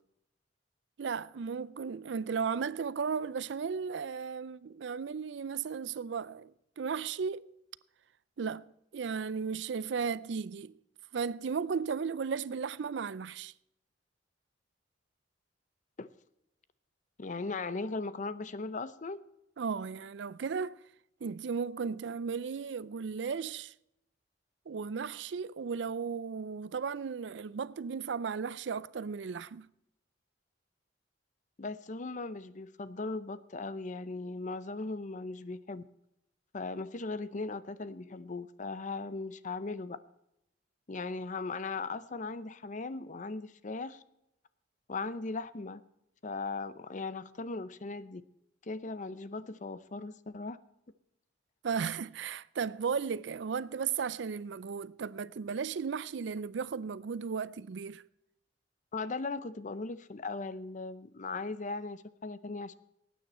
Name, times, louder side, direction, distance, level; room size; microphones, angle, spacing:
voice 1, 1.0-7.5 8.4-8.6 8.9-10.7 11.1-13.5 19.6-20.8 21.2-23.7 24.7-29.7 51.6-58.0, right 6 dB, 70° right, 0.4 m, -35 dB
voice 2, 17.2-19.2 31.6-35.8 36.5-40.0 40.9-44.0 44.9-45.8 46.2-48.2 48.7-50.6 58.9-62.8, left 3 dB, 40° left, 0.6 m, -38 dB
18.5 x 9.4 x 4.3 m
head